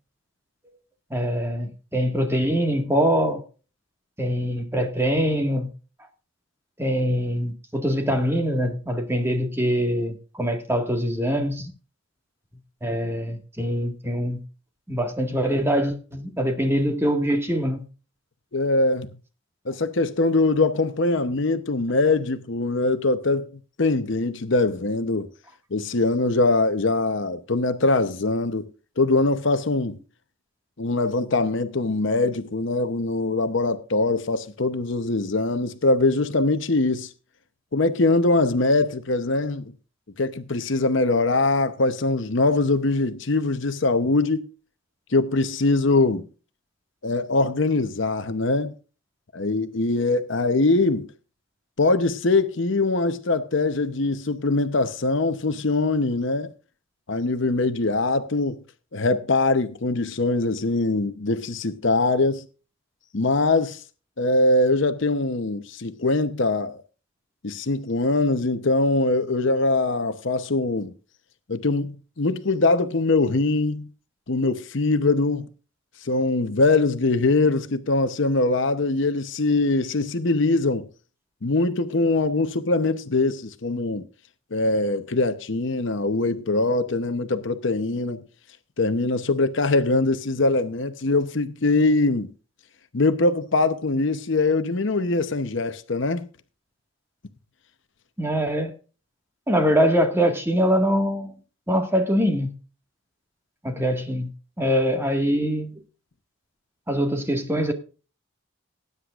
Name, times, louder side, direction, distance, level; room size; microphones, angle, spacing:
voice 1, 1.1-3.4 4.2-5.7 6.8-11.7 12.8-14.4 14.9-17.8 98.2-98.7 99.5-101.4 101.7-102.5 103.6-104.3 104.6-105.8 106.9-107.7, equal, 10° right, 1.7 m, -23 dB
voice 2, 18.5-19.2 19.7-23.5 23.8-25.3 25.7-28.7 29.0-30.0 30.8-37.1 37.7-39.7 40.2-44.4 45.1-46.3 47.0-48.7 49.3-51.1 51.8-56.5 57.1-58.6 58.9-62.4 63.1-63.8 64.2-66.8 67.4-70.9 71.5-73.9 74.3-75.5 76.0-80.9 81.4-84.1 84.5-88.2 88.8-92.3 92.9-96.3, left 2 dB, 60° left, 0.8 m, -22 dB
19.0 x 9.7 x 2.5 m
head